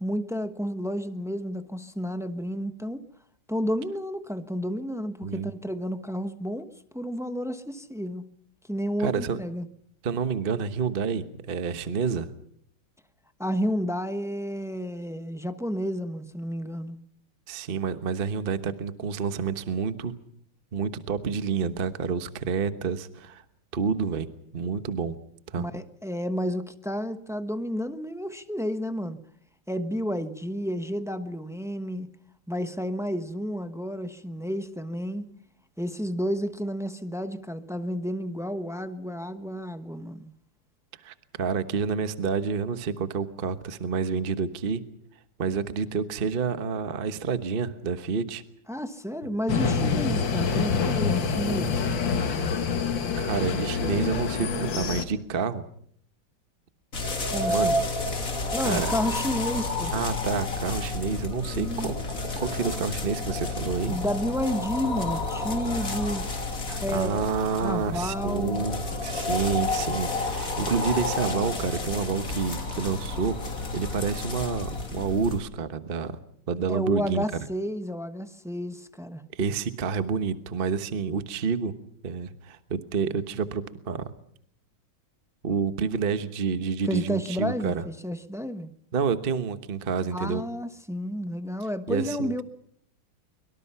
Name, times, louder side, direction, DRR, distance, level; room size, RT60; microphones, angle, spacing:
voice 1, 0.0-3.0 3.5-8.2 8.7-9.7 13.4-17.0 25.6-29.2 29.7-32.1 32.5-35.3 35.8-40.3 48.7-51.7 57.3-57.8 58.5-59.9 61.5-61.9 63.9-66.3 66.8-67.2 67.6-68.6 76.7-79.2 86.9-88.7 90.1-92.4, equal, 5° right, 9 dB, 0.5 m, -31 dB
voice 2, 9.0-9.4 10.0-12.3 17.5-20.1 20.7-23.4 23.7-24.3 24.5-25.1 25.5-25.7 41.0-44.8 45.4-48.4 53.2-55.6 57.5-57.7 58.6-58.9 59.9-61.9 62.4-64.0 66.7-73.4 73.7-76.2 76.5-77.2 79.3-81.7 82.0-84.1 85.4-87.9 88.9-90.4 91.9-92.4, right 6 dB, 35° right, 11 dB, 1.0 m, -29 dB
sound 1, 49.5-55.0, left 5 dB, 65° left, 2.3 m, -26 dB
sound 2, 56.9-75.4, left 2 dB, 40° left, 3.2 m, -30 dB
24.0 x 23.5 x 5.7 m, 0.67 s
omnidirectional pair, 2.3 m